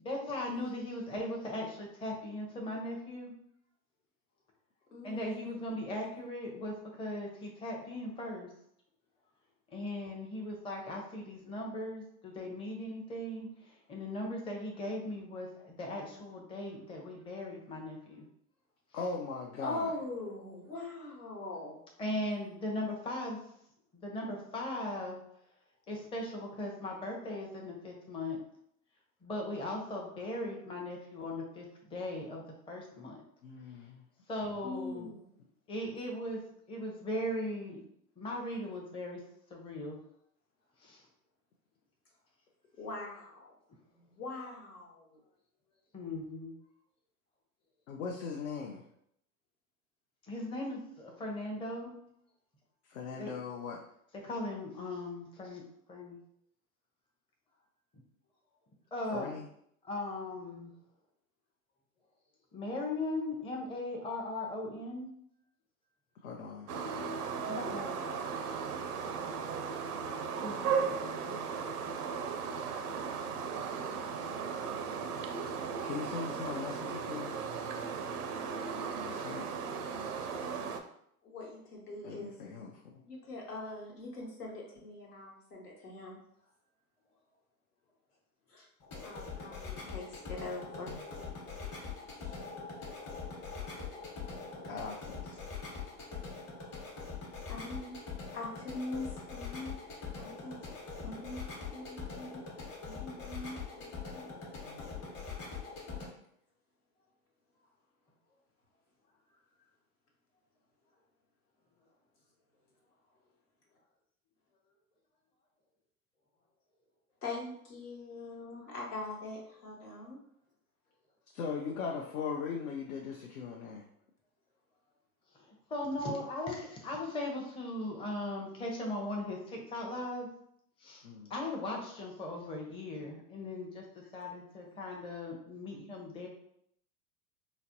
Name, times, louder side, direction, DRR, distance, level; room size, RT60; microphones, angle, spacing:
voice 1, 0.0-3.3 5.0-8.5 9.7-18.2 22.0-23.4 23.9-25.2 25.9-28.4 29.2-32.4 32.7-33.2 34.3-35.1 35.7-36.4 36.7-37.8 38.2-39.2 39.5-40.0 40.8-41.0 45.9-46.5 50.3-51.9 53.2-53.3 54.2-55.6 55.9-56.2 58.9-59.3 59.8-60.7 62.5-65.1 67.5-68.1 70.4-72.3 125.3-130.3 130.8-131.0 131.3-136.3, left 1 dB, 10° left, 0 dB, 0.5 m, -38 dB
voice 2, 4.9-5.5 19.6-21.8 34.6-35.3 42.8-43.5 43.9-45.2 80.3-80.8 81.2-82.3 83.1-86.2 88.5-88.7 89.0-90.9 92.2-92.4 97.5-98.0 98.3-100.6 101.0-102.4 102.8-103.9 104.1-104.3 117.2-120.2, left 2 dB, 90° left, -3 dB, 1.2 m, -42 dB
voice 3, 18.9-19.9 33.4-34.0 34.4-34.6 47.9-48.8 52.9-53.8 59.1-59.5 66.2-66.7 75.8-77.3 79.0-79.5 82.0-83.0 90.9-91.0 94.7-95.4 104.6-104.8 121.3-123.8 131.0-131.3, left 5 dB, 70° left, 0 dB, 0.6 m, -39 dB
sound 1, 66.7-80.8, right 6 dB, 80° right, 0.5 m, -36 dB
sound 2, 88.8-106.1, left 5 dB, 30° left, 1.1 m, -43 dB
4.0 x 2.0 x 2.8 m, 0.71 s
hypercardioid pair, 90°, 45 cm